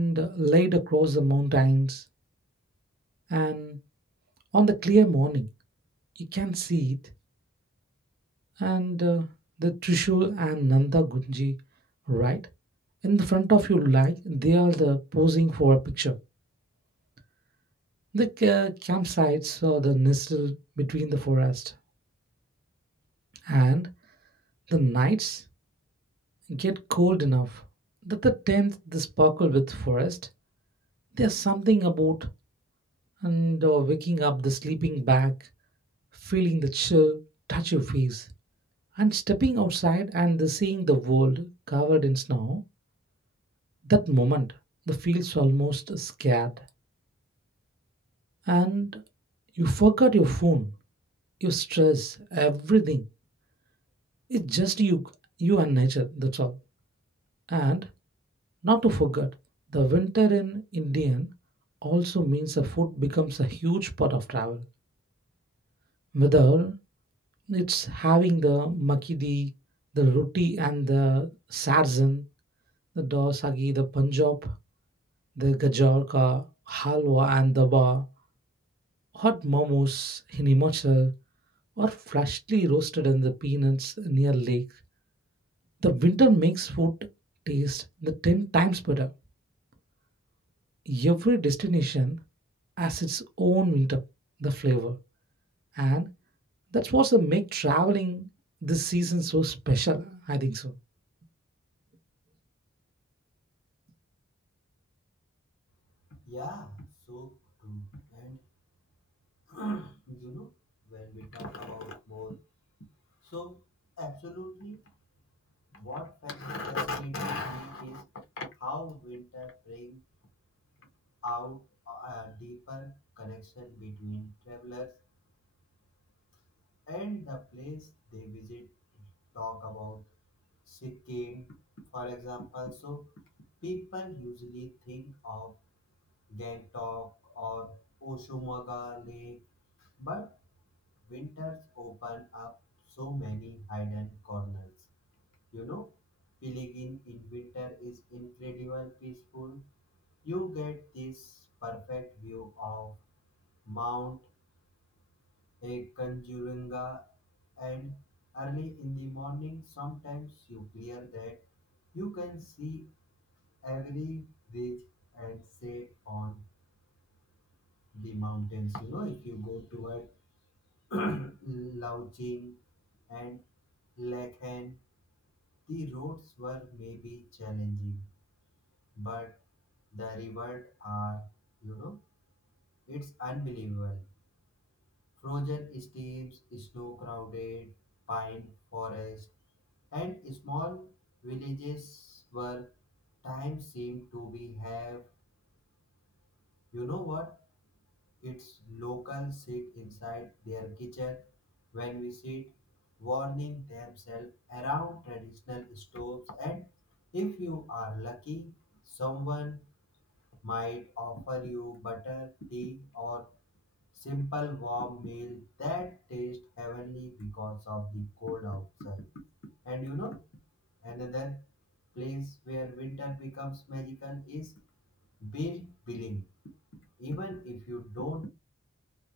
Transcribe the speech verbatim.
and laid across the mountains. And on the clear morning, you can see it. And uh, the Trishul and Nanda Gunji, right in the front of you, like they are the posing for a picture. The ca- campsites are the nestled between the forest, and the nights get cold enough that the tents they sparkle with forest. There's something about and uh, waking up the sleeping bag, feeling the chill touch your face, and stepping outside and the seeing the world covered in snow. That moment, the feels almost scared, and you forgot your phone, your stress, everything. It's just you, you and nature. That's all. And not to forget, the winter in Indian also means the food becomes a huge part of travel. Whether it's having the makidi, the roti and the sarzen, the dosagi, the Punjab, the gajarka, halwa and daba, hot momos in Himachal, or freshly roasted in the peanuts near lake. The winter makes food taste the ten times better. Every destination has its own winter, the flavor, and that's what make traveling this season so special. I think so. Yeah, so true. And you know, when we talk about more, so absolutely what fasc- fascinates me is how winter brings out a deeper connection between travelers and the place they visit. Talk about Sikkim, for example. So people usually think of Gangtok or Oshomaga Lake, but winters open up so many hidden corners. You know, Pilgrim in winter is incredible peaceful. You get this perfect view of Mount Kanjurunga, and early in the morning, sometimes you clear that you can see every ridge and set on the mountains. You know, if you go toward Laoching and Lakhan, the roads were maybe challenging, but the reward are, you know, it's unbelievable. Frozen streams, snow crowded pine forest, and small villages where time seemed to be have, you know what? Its local sit inside their kitchen when we sit, warming themselves around traditional stoves, and if you are lucky, someone might offer you butter, tea, or simple warm meal that tastes heavenly because of the cold outside. And you know, another place where winter becomes magical is Bir Biling. Even if you don't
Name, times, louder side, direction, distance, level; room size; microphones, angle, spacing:
voice 1, 0.0-2.0 3.3-3.8 4.5-5.5 6.3-7.0 8.6-9.3 9.6-11.5 12.1-12.4 13.0-16.1 18.1-21.7 23.4-23.9 24.7-25.4 26.5-27.6 28.1-30.2 31.2-32.2 33.2-35.3 36.2-37.2 37.5-38.3 39.0-42.6 43.9-44.5 44.9-46.5 48.5-49.0 49.6-50.7 51.4-53.0 54.3-55.0 55.4-56.6 57.5-57.8 58.6-59.3 59.7-61.3 61.8-64.6 66.1-66.8 67.5-69.5 69.9-72.2 73.0-74.5 75.4-78.0 79.1-81.1 81.8-84.6 85.8-86.9 87.5-89.1 90.9-92.2 92.8-94.0 94.4-95.0 95.8-96.1 96.7-98.3 98.6-100.7, right 2 dB, 45° right, 0.5 m, -24 dB
voice 2, 106.3-107.3 107.6-108.4 109.5-110.5 110.9-112.4 113.2-113.6 114.0-114.8 115.7-120.0 121.2-125.0 126.9-128.7 129.3-130.0 130.7-131.5 131.9-133.1 133.6-135.6 136.3-139.4 140.0-140.3 141.1-142.6 143.0-144.7 145.5-145.9 146.4-149.6 150.2-152.9 153.7-154.2 155.6-157.1 157.6-158.0 158.3-161.4 161.9-162.8 163.6-164.8 165.1-166.4 167.9-170.1 170.9-172.6 173.1-173.4 174.0-174.8 175.7-178.1 179.0-179.4 179.9-181.3 181.6-182.0 182.9-184.0 185.2-187.7 188.1-189.3 189.9-190.9 191.2-192.7 193.2-195.1 196.7-197.4 198.2-201.3 201.7-202.5 203.0-206.7 207.1-208.5 208.9-209.6 210.4-213.3 213.9-219.1 219.6-220.2 220.8-221.4 221.9-224.5 225.2-226.3 227.0-228.3, left 1 dB, 65° left, 0.7 m, -38 dB
2.4 x 2.0 x 2.6 m
head